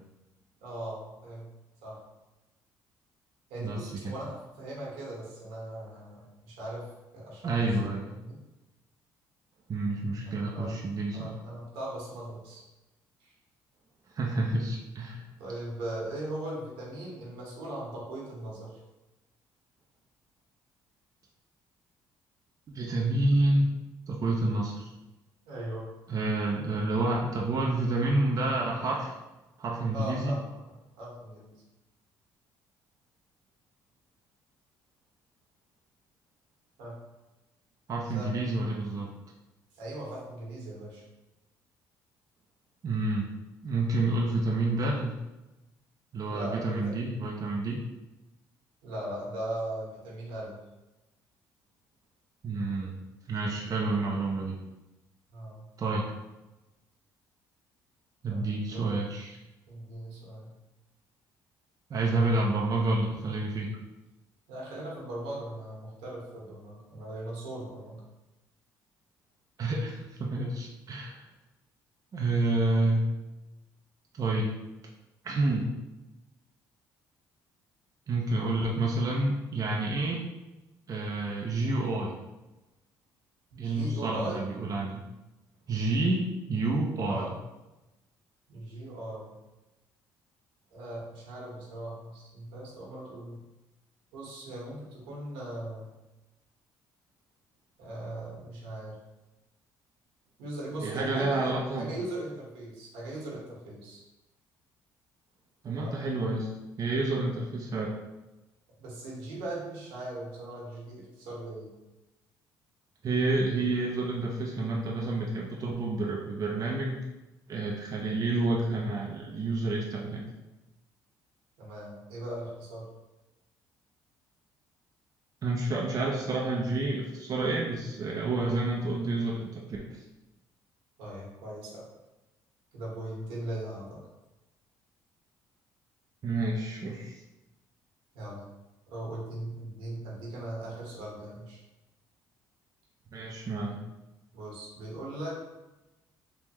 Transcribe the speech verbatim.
اه فهمت صح. يعني بس بص، كده. وانا فاهمها كده بس انا مش عارف اشرحها ايوه ازاي، ايوه. فاهمني؟ مش مشكلة، انا خش اديني سؤال. انا انا بتاع بصمجة بس. طيب آه، ايه هو الفيتامين المسؤول عن تقوية النظر؟ فيتامين تقوية النظر. ايوه. آه، اللي هو، طب هو الفيتامين ده حرف حرف اه إنجليزي؟ حرف حرف انجليزي. ها. حرف سهل. إنجليزي ولا إيه بالظبط؟ ايوه حرف انجليزي يا باشا. مم. ممكن نقول فيتامين د، اللي هو لا فيتامين فيتا... دي فيتامين دي. لا لا ده فيتامين قلب. مم. ماشي، حلو المعلومة دي. اه. طيب، طيب أديك دورك. سؤال. اديني سؤال. عايز نبعد عن البرمجة ولا نخليني فيه؟ لا خلينا في البرمجة، أنا محترف في البرمجة، أنا ديناصور برمجة. ماشي. آه، طيب. ممكن أقول لك مثلا يعني إيه جي يو آي؟ إيه جي أو المصطلح ده آي. بيقول عن إيه؟ جي يو آي. اه جي آي. آه مش عارف بصراحة، بس أنت عايز أول مرة تقول لي. بص هي ممكن تكون آه آه مش عارف. يوزر، هي بص هي حاجة ليها حاجة علاقة حاجة ب... يوزر انترفيس، حاجة يوزر انترفيس. طب ما أنت حلو يا اسطى، هي يوزر انترفيس فعلا. بس الجي بقى دي مش عارف بصراحة، الجي دي اختصار لإيه؟ هي هي يوزر انترفيس لما أنت مثلا بتحب تربط بر- ببرنامج، آه، تخلي ليه واجهة مع اليوزر يستخدمها. تمام، إيه بقى الاختصار؟ أنا مش فا... مش عارف الصراحة الجي اختصار إيه، بس آه، هو زي ما أنت قلت يوزر انترفيس. طيب كويس أوي، كده بوينتين ليا أعتقد. ماشي، خش. يلا. أو اديني اديني أديك أنا آخر سؤال بقى يا باشا. ماشي معاك. بص بيقول لك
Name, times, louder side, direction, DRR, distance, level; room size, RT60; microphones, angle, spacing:
voice 1, 0.6-1.5 1.8-2.0 3.5-6.9 7.1-8.4 10.2-10.8 11.1-12.6 13.2-13.3 15.4-18.8 25.5-25.9 29.9-30.4 31.0-31.5 36.8-36.9 38.0-38.3 39.7-41.0 46.3-46.8 48.8-50.5 55.3-55.6 58.3-59.0 59.7-60.5 64.5-68.0 83.5-84.4 87.1-87.3 88.5-89.3 90.7-93.4 94.1-95.9 97.8-99.0 100.4-104.0 105.8-106.0 108.8-111.7 121.6-122.8 131.0-131.8 132.7-134.0 138.1-138.4 138.9-141.6 144.3-145.3, right 1 dB, 90° right, -4 dB, 1.4 m, -39 dB
voice 2, 7.4-8.0 9.7-11.4 14.1-15.3 22.7-23.7 24.1-24.9 26.1-29.1 29.6-30.4 37.9-39.1 42.8-43.3 43.6-45.1 46.1-47.8 52.4-52.9 53.3-54.6 55.8-56.1 58.2-59.4 61.9-63.7 69.6-71.2 72.1-73.1 74.1-74.5 75.2-75.7 78.1-80.3 80.9-82.2 83.6-85.0 85.7-87.3 100.8-101.9 105.6-106.5 106.8-108.0 113.0-117.0 117.5-120.3 125.4-130.0 136.2-137.1 143.1-143.8, right 2 dB, 45° right, -2 dB, 0.6 m, -29 dB
3.6 x 3.0 x 3.0 m, 1.0 s
supercardioid pair, 75°, 8 cm